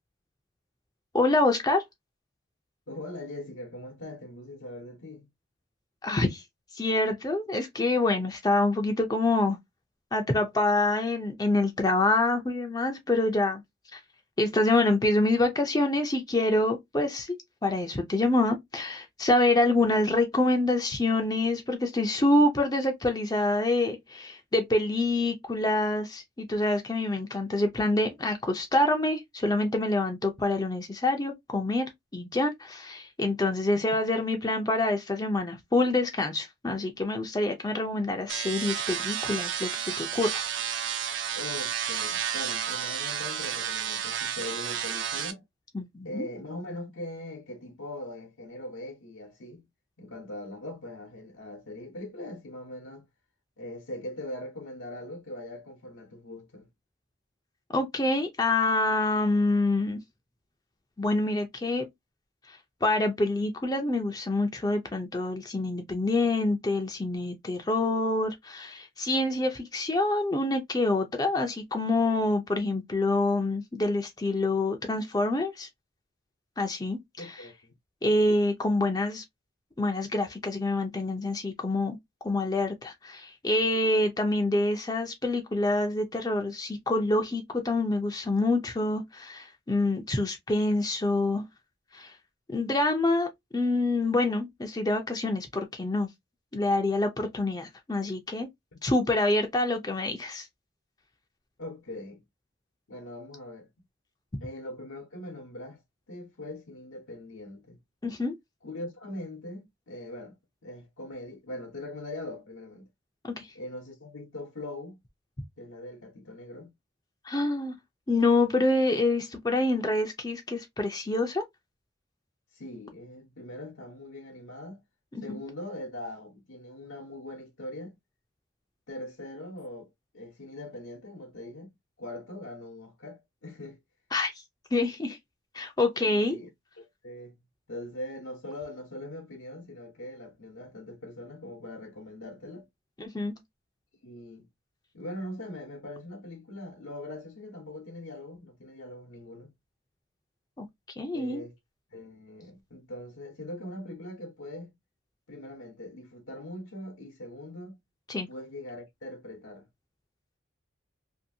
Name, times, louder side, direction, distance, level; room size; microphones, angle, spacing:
voice 1, 1.1-1.8 6.0-6.4 6.7-9.6 10.1-13.6 13.9-14.0 14.4-17.4 17.6-31.9 32.1-40.4 45.7-46.3 57.7-60.0 61.0-61.9 62.5-75.7 76.6-77.3 78.0-79.2 79.8-82.0 82.2-91.4 91.9-92.1 92.5-93.3 93.5-96.1 96.5-98.5 98.8-100.5 108.0-108.3 113.2-113.5 117.2-117.7 118.1-121.4 125.1-125.4 134.1-134.3 134.7-135.2 135.5-136.4 143.0-143.4 150.6-150.7 151.0-151.4 158.1-158.3, left 2 dB, 20° left, 0.4 m, -26 dB
voice 2, 2.9-5.3 33.7-33.8 41.4-45.4 46.0-49.7 50.0-53.1 53.6-56.7 77.2-77.7 98.7-99.0 101.6-102.2 102.9-103.7 104.4-105.8 106.1-107.8 108.6-112.9 113.5-115.0 115.6-116.7 122.5-124.8 125.2-128.0 128.9-131.7 132.0-133.8 136.0-136.5 136.8-137.4 137.7-142.7 144.0-144.5 144.9-149.5 151.1-151.5 151.9-154.8 155.3-157.8 158.3-159.7, left 1 dB, 85° left, 0.8 m, -41 dB
sound 1, 38.3-45.3, right 8 dB, 75° right, 0.5 m, -31 dB
2.7 x 2.6 x 2.6 m
head